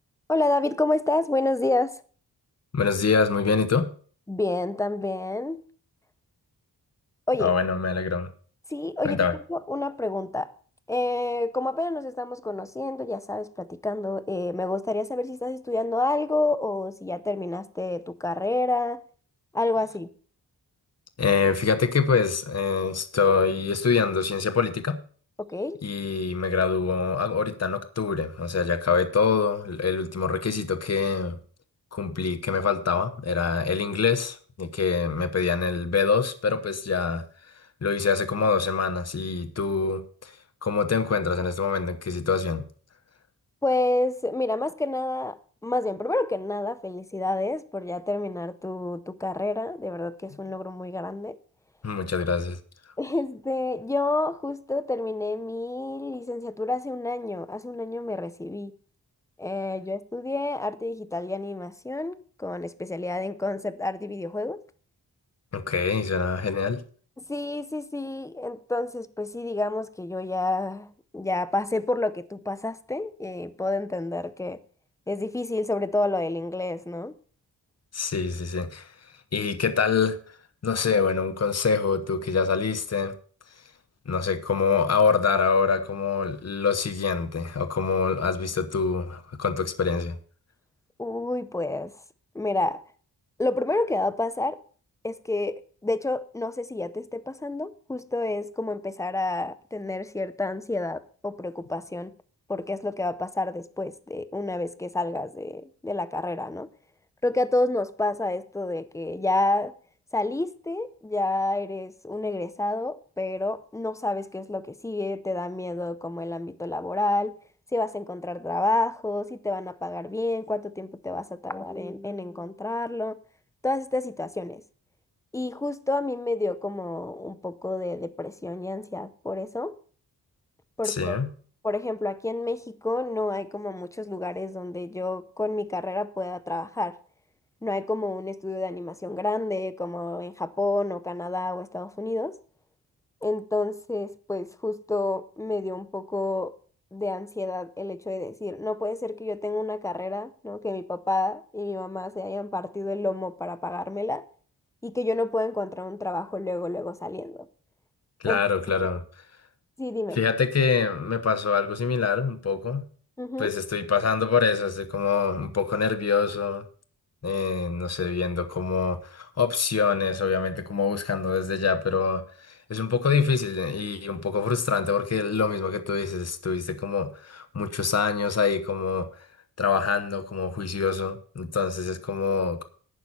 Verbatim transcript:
Hola David, ¿cómo estás? Buenos días. Buenos días, muy bien, ¿y tú? Bien, también. Ah, Oye, bueno, me alegro. sí, oye, te Cuéntame. tengo una pregunta. Eh, como apenas nos estamos conociendo, ya sabes, platicando, eh, me gustaría saber si estás estudiando algo o si ya terminaste tu carrera, algo así. Eh, fíjate que pues eh, estoy estudiando ciencia política ¿Ok? y me gradúo a- ahorita en octubre, o sea, ya acabé todo. El el último requisito que cumplí que me faltaba era el inglés, y que me pedían el B dos, pero pues ya lo hice hace como dos semanas. ¿Y tú cómo te encuentras en este momento? ¿En qué situación? Pues mira, más que nada, más bien, primero que nada, felicidades por ya terminar tu, tu carrera, de verdad que es un logro muy grande. Muchas gracias. Este, yo justo terminé mi licenciatura hace un año, hace un año me recibí. Eh, yo estudié arte digital y animación con especialidad en concept art y videojuegos. Ok, suena genial. Sí, sí, sí, entonces pues sí, digamos que yo ya, ya pasé por lo que tú pasaste y puedo entender que es difícil, sobre todo lo del inglés, ¿no? Sí, sí, sí. ¿Y qué tal, no sé, bueno, un consejo, tú que ya saliste, no sé cómo abordar ahora como lo siguiente o cómo has visto tú con tu experiencia? Uy, pues, mira, lo primero que va a pasar es que, de hecho, no sé si ya te esté pasando, justo es como empezar a tener cierta ansiedad o preocupación por qué es lo que va a pasar después de una vez que salgas de, de la carrera, ¿no? Creo que a todos nos pasa esto de que ya saliste, ya eres un egresado, pero no sabes qué es lo que sigue, te da miedo como el ámbito laboral, si vas a encontrar trabajo, si te van a pagar bien, cuánto tiempo te vas a tardar en, en encontrarlo, todas estas situaciones. Y justo a mí me dio como un poco de depresión y ansiedad por eso, Sí, porque, por ejemplo, aquí en México no hay como muchos lugares donde yo con mi carrera pueda trabajar. No hay como un estudio de animación grande como en Japón o Canadá o Estados Unidos. Entonces, pues justo me dio un poco de ansiedad el hecho de decir, no puede ser que yo tenga una carrera, ¿no? Que mi papá y mi mamá se hayan partido el lomo para pagármela y que yo no pueda encontrar un trabajo luego, luego saliendo. En- claro, claro. sí, dime. Fíjate que me pasó algo similar un poco, pues Ujú. estoy pasando por eso, estoy como un poco nervioso, eh, no sé, viendo como opciones, obviamente como buscando desde ya, pero es un poco difícil y un poco frustrante porque lo mismo que tú dices, estuviste como muchos años ahí como trabajando, como juicioso, entonces es como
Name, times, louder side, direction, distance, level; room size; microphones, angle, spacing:
voice 1, 0.3-2.0 4.3-5.6 7.3-7.5 8.7-10.5 10.9-19.0 19.5-20.1 25.5-25.8 43.6-45.4 45.6-51.4 53.0-58.7 59.4-64.6 67.3-74.6 75.1-77.1 91.0-91.9 92.3-92.8 93.4-94.6 95.0-102.1 102.5-106.7 107.2-109.7 110.1-117.3 117.7-123.2 123.6-124.6 125.3-129.8 130.8-131.2 131.6-136.9 137.6-142.4 143.2-146.5 146.9-154.2 154.8-157.5 158.3-158.4 159.8-160.2 163.2-163.5, left 2 dB, 10° left, 0.6 m, -29 dB
voice 2, 2.7-3.9 7.4-8.3 9.0-9.3 21.2-25.0 25.8-31.4 31.9-37.2 37.8-40.3 40.6-42.7 51.8-52.6 65.5-66.8 77.9-78.9 79.3-80.2 80.6-83.1 84.1-90.1 130.9-131.3 158.2-159.0 160.2-162.8 163.4-166.6 167.2-179.1 179.6-182.6, left 5 dB, 40° left, 1.0 m, -25 dB
11.5 x 9.2 x 4.2 m
wide cardioid pair, 145°, 39 cm